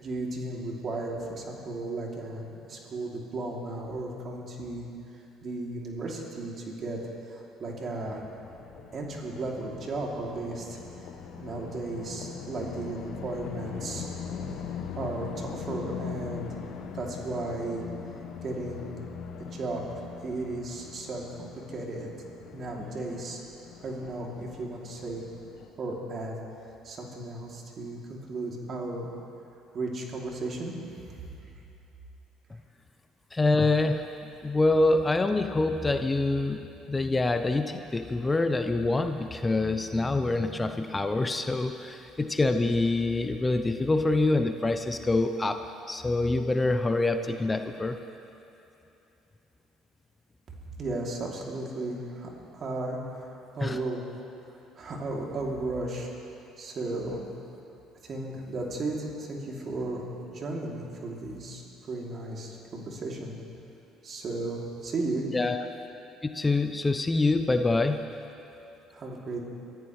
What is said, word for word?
You didn't require, for example, like a school diploma or come to the university to get like a entry level job at least. Nowadays, like the requirements are tougher, and that's why getting a job it is so complicated nowadays. I don't know if you want to say or add something else to conclude our rich conversation. Uh, well, I only hope that you that yeah that you take the Uber that you want because now we're in a traffic hour, so it's gonna be really difficult for you, and the prices go up. So you better hurry up taking that Uber. Yes, absolutely. I, I will, I will, I will rush. So I think that's it. Thank you for joining me for this pretty nice conversation. So see you. Yeah, you too. So see you. Bye bye. Have a great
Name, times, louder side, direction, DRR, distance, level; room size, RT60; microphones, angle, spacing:
voice 1, 0.0-4.9 5.4-8.2 8.9-11.1 11.4-14.1 14.5-16.5 16.9-17.8 18.4-19.0 19.4-19.8 20.2-22.1 22.5-23.4 23.8-25.2 25.8-26.4 26.8-29.1 29.7-31.3 50.8-54.1 54.7-56.1 56.6-57.2 58.0-60.0 60.3-63.4 64.0-65.3 68.9-69.4, right 2 dB, 45° right, -1 dB, 2.9 m, -35 dB
sound 1, 8.0-25.7, left 6 dB, 65° left, 1.2 m, -41 dB
voice 2, 33.3-34.0 34.4-36.6 36.9-45.6 45.9-48.0 53.6-53.8 65.3-65.6 66.3-68.0, left 2 dB, 20° left, 7 dB, 0.7 m, -25 dB
23.0 x 14.0 x 3.3 m, 2.8 s
hypercardioid pair, 65°, 0 cm